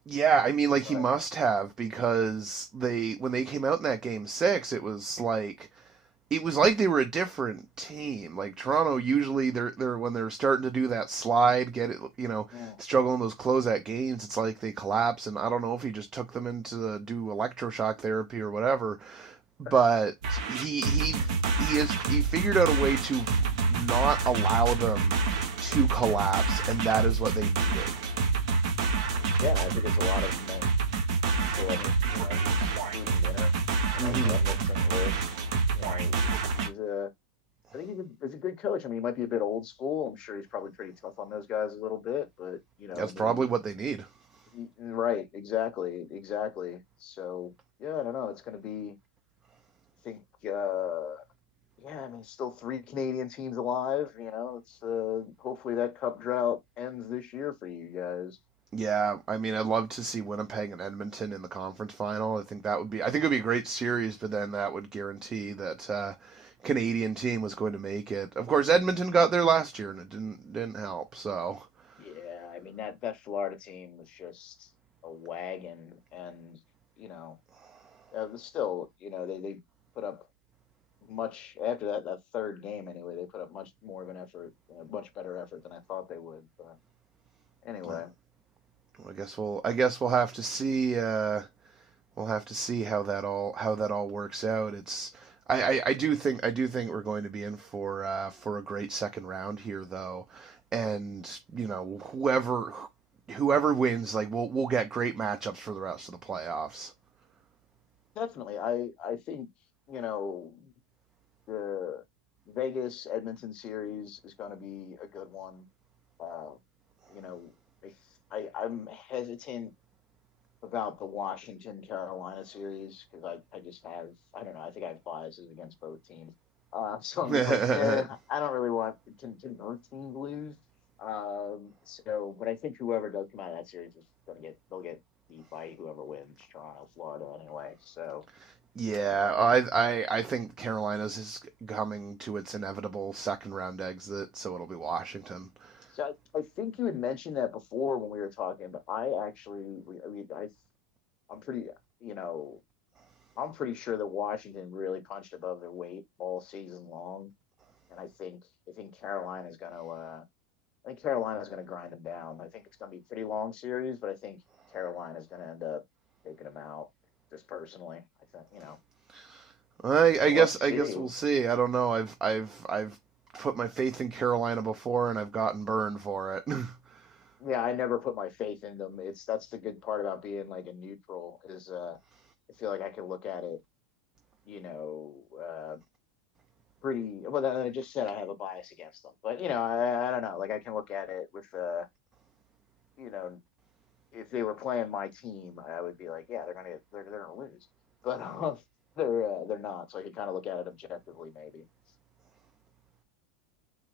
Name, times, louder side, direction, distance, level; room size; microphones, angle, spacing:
voice 1, 0.1-5.8 6.3-19.4 19.7-28.1 34.0-34.4 42.9-44.1 58.7-71.7 77.6-77.8 87.9-88.0 89.0-91.5 92.2-102.9 103.3-106.9 127.3-128.0 138.8-145.9 169.1-169.5 169.8-173.0 173.3-177.1, right 6 dB, 20° right, 0.4 m, -29 dB
sound 1, 20.2-36.7, right 4 dB, 70° right, 0.9 m, -27 dB
voice 2, 29.4-30.7 31.4-33.5 33.9-35.4 35.8-37.1 37.7-43.5 44.5-47.5 47.8-49.0 50.0-51.2 51.8-58.4 72.0-74.7 75.0-76.6 77.0-77.4 78.1-79.6 80.0-80.2 81.1-86.8 87.6-88.1 108.2-109.5 109.9-110.7 111.5-112.0 112.5-115.7 116.2-116.6 117.1-117.5 117.8-117.9 118.3-119.7 120.6-126.3 126.7-130.6 131.0-135.0 135.3-138.2 139.1-139.4 145.9-150.5 151.3-152.6 153.4-157.3 157.9-158.4 158.7-160.2 160.8-164.4 164.7-165.8 166.2-166.9 167.3-168.0 168.3-168.8 170.3-171.1 177.4-182.0 182.6-183.6 184.5-185.8 186.8-191.9 193.0-193.4 194.1-197.6 198.0-198.6 199.0-201.6, left 8 dB, 30° left, 0.7 m, -35 dB
3.8 x 2.8 x 3.1 m
supercardioid pair, 145°, 3 cm